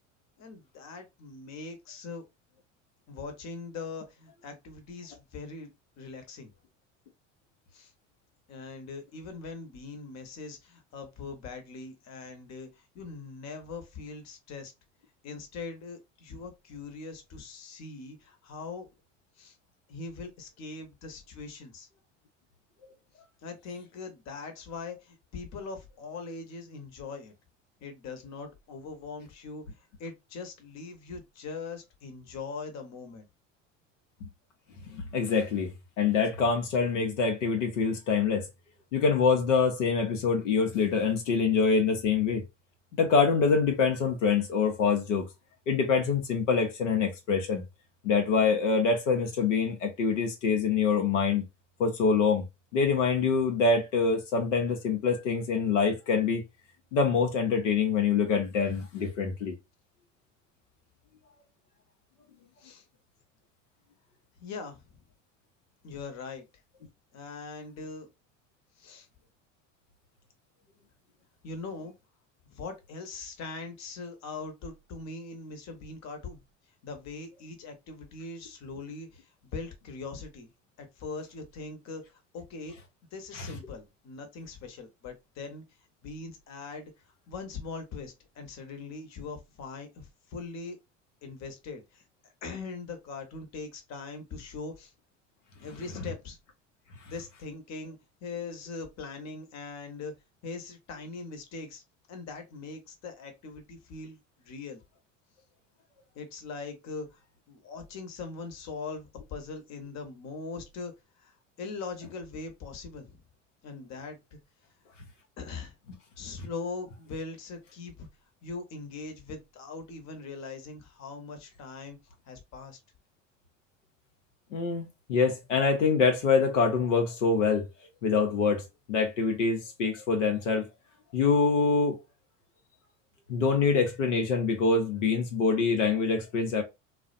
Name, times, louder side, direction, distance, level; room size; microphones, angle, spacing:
voice 1, 0.4-2.2 3.1-5.7 6.0-6.5 7.7-7.9 8.5-14.7 15.2-18.9 19.4-19.5 19.9-21.9 23.4-27.3 27.8-33.3 62.6-62.8 64.4-64.8 65.8-66.4 67.1-68.1 68.8-69.1 71.4-71.9 72.5-76.4 76.8-80.5 80.8-82.7 83.1-85.6 86.0-86.9 87.3-90.8 91.2-92.0 92.4-94.9 95.5-96.4 97.0-100.1 100.4-101.8 102.1-104.8 106.1-107.2 107.5-113.2 113.6-114.4 115.4-115.7 116.2-118.1 118.4-122.0 122.3-122.8, left 4 dB, 45° left, 0.9 m, -41 dB
voice 2, 34.9-38.5 38.9-42.4 43.0-45.2 45.7-47.6 48.0-51.4 51.8-52.4 52.7-56.4 56.9-59.5 83.3-83.5 96.0-96.1 124.5-127.7 128.0-130.6 131.1-132.0 133.3-136.6, left 5 dB, 90° left, 0.7 m, -25 dB
2.4 x 2.1 x 2.4 m
hypercardioid pair, 75°, 37 cm